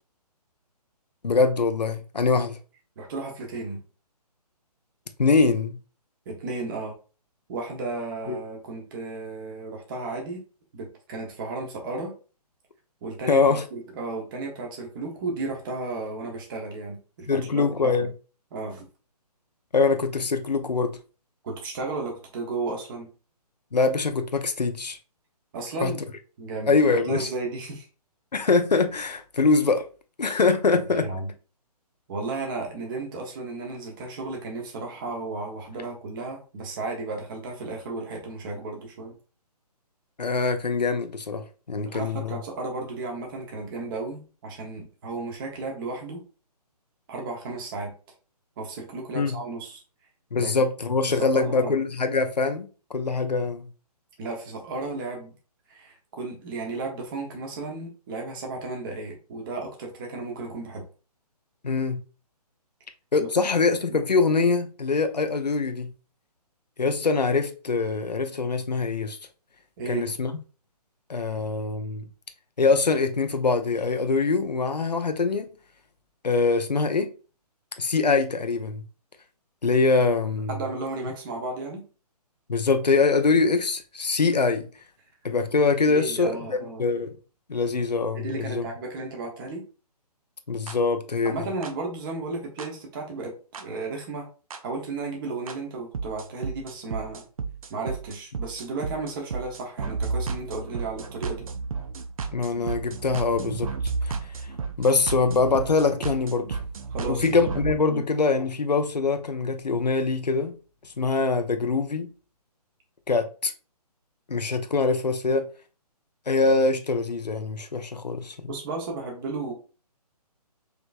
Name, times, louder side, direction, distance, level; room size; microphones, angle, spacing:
voice 1, 1.2-2.6 5.2-5.8 8.3-8.4 13.3-13.6 17.3-18.1 19.7-21.0 23.7-25.0 25.8-25.9 26.7-27.3 28.3-29.8 30.2-31.1 40.2-42.3 49.1-49.4 50.3-53.7 61.6-62.0 63.1-65.9 66.8-69.2 69.9-70.3 71.1-72.0 72.6-75.5 76.2-77.1 77.8-78.8 79.6-80.5 82.5-84.7 85.2-87.1 87.5-88.7 90.5-91.4 102.3-103.7 104.0-104.1 104.8-106.6 107.1-110.5 111.0-112.1 113.1-113.5 114.3-115.5 116.3-118.5, left 4 dB, 85° left, 0.7 m, -23 dB
voice 2, 3.0-3.8 6.3-7.0 7.5-10.4 10.7-12.1 13.0-18.1 18.5-18.8 21.4-23.1 25.5-26.0 26.4-27.9 31.0-31.3 32.1-39.1 41.8-46.2 47.1-47.9 48.6-49.8 50.4-50.5 51.1-51.8 54.2-55.3 55.7-60.8 63.2-63.3 63.9-64.0 69.8-70.1 80.5-81.8 85.8-86.8 88.1-89.6 91.2-94.3 94.6-97.3 97.7-101.5 106.9-107.3 107.9-108.0 118.5-119.5, right 3 dB, 35° right, 1.1 m, -34 dB
sound 1, 90.7-90.8 91.6-91.7 92.6-92.7 93.5-93.6 94.5-94.6 95.5-95.6 95.9-107.7, right 5 dB, 60° right, 0.6 m, -32 dB
4.9 x 3.1 x 2.5 m
figure-of-eight pair, 140°, 20 cm